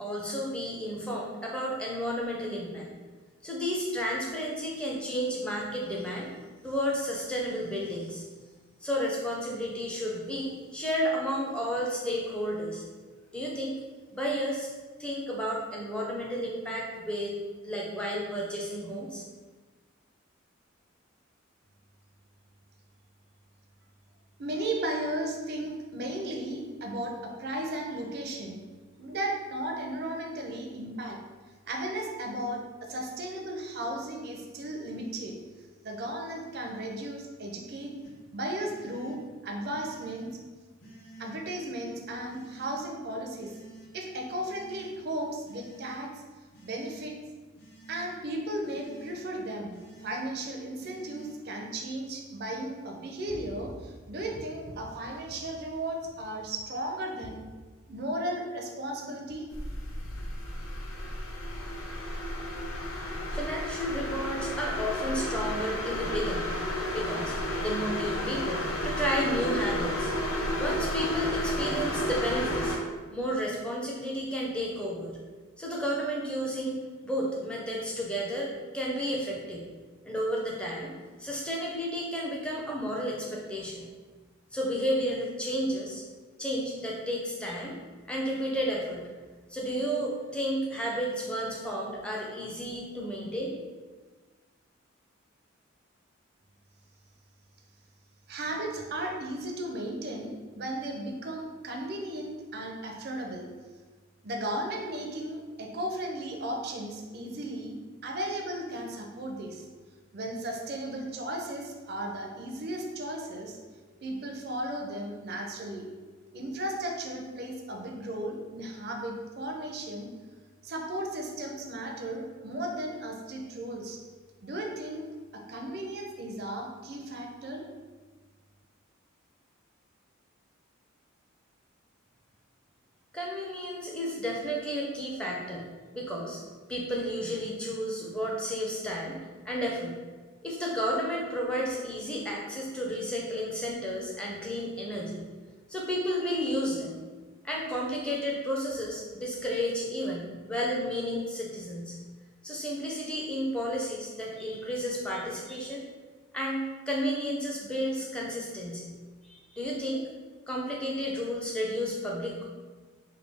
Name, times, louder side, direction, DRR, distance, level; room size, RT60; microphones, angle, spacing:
voice 1, 0.0-2.9 3.4-6.3 6.6-8.2 8.8-12.8 13.3-13.8 14.1-14.7 15.0-17.3 17.6-19.2 63.3-66.6 66.9-67.4 67.6-70.1 70.6-72.7 73.1-75.1 75.6-79.6 80.0-80.9 81.2-83.9 84.5-86.0 86.4-87.8 88.1-89.1 89.5-93.5 133.1-136.4 136.7-139.2 139.4-140.0 140.4-145.2 145.7-146.9 147.4-151.9 152.4-155.8 156.3-158.9 159.2-160.0 160.5-162.4, equal, 5° left, -3 dB, 0.4 m, -32 dB
voice 2, 24.4-28.6 29.0-31.2 31.7-35.4 35.8-37.9 38.3-39.2 39.4-40.3 41.2-43.5 43.9-46.2 46.6-47.2 47.9-57.4 57.9-59.5 98.3-103.5 104.2-107.8 108.0-109.7 110.1-113.6 114.0-115.9 116.3-120.1 120.6-124.0 124.4-125.1 125.3-127.6, right 1 dB, 50° right, 2 dB, 0.5 m, -35 dB
sound 1, 38.0-38.1 38.6-39.2 39.7-40.3 40.8-41.3 42.3-42.8 43.4-43.9 44.4-44.9 45.4-46.0 46.5-47.1 47.6-48.1 48.6-49.2 49.7-50.2 50.8-51.3, right 3 dB, 55° left, 0.8 m, -50 dB
sound 2, 59.5-72.8, left 1 dB, 90° left, 0.6 m, -32 dB
3.2 x 2.2 x 3.4 m, 1.4 s
head